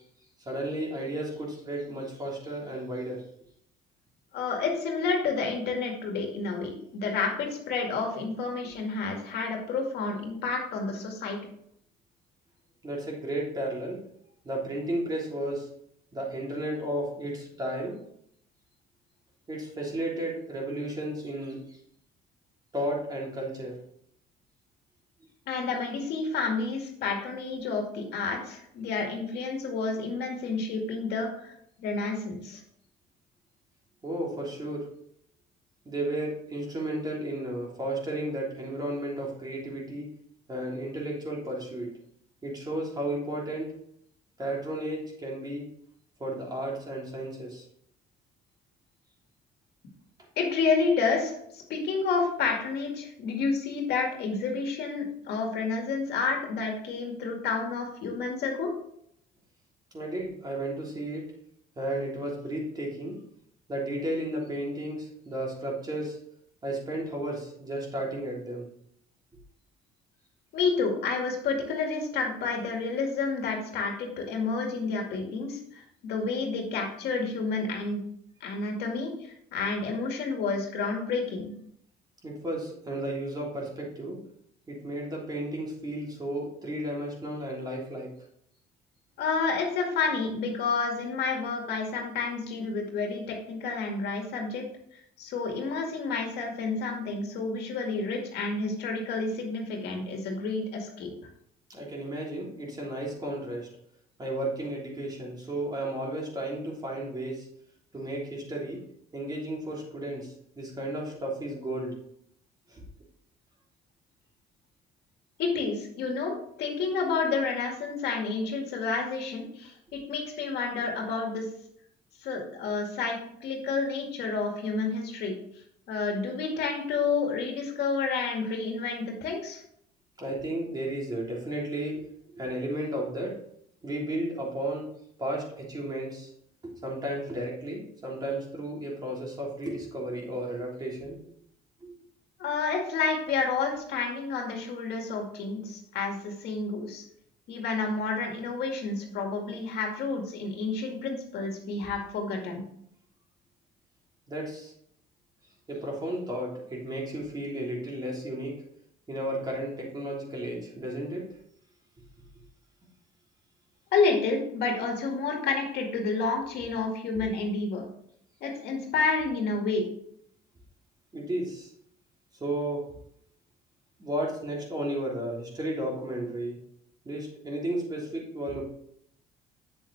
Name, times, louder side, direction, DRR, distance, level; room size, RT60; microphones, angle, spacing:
voice 1, 0.4-3.2 12.8-14.0 14.4-15.7 16.1-18.0 19.5-21.8 22.7-23.8 34.0-34.9 35.8-40.1 40.5-42.0 42.4-43.7 44.4-45.7 46.2-47.6 59.9-61.2 61.8-63.2 63.7-66.2 66.6-68.7 82.2-84.2 84.7-88.1 101.7-103.7 104.2-107.5 107.9-108.8 109.1-112.0 112.7-112.8 130.2-132.0 132.4-133.4 133.8-134.9 135.2-136.3 136.6-141.2 141.8-141.9 154.3-154.7 155.7-158.6 159.1-161.3 171.1-171.7 172.4-172.9 174.0-176.6 177.0-178.7, right 1 dB, 25° right, -2 dB, 3.2 m, -33 dB
voice 2, 4.3-11.4 25.5-32.6 50.4-58.7 70.5-78.0 78.4-81.5 89.2-94.6 95.2-101.1 115.4-116.3 116.6-121.4 122.2-125.3 125.9-129.6 142.4-147.0 147.5-152.6 163.9-167.8 168.4-169.8, left 4 dB, 75° left, 2 dB, 2.1 m, -30 dB
8.3 x 7.1 x 3.4 m, 0.69 s
cardioid pair, 110°, 17 cm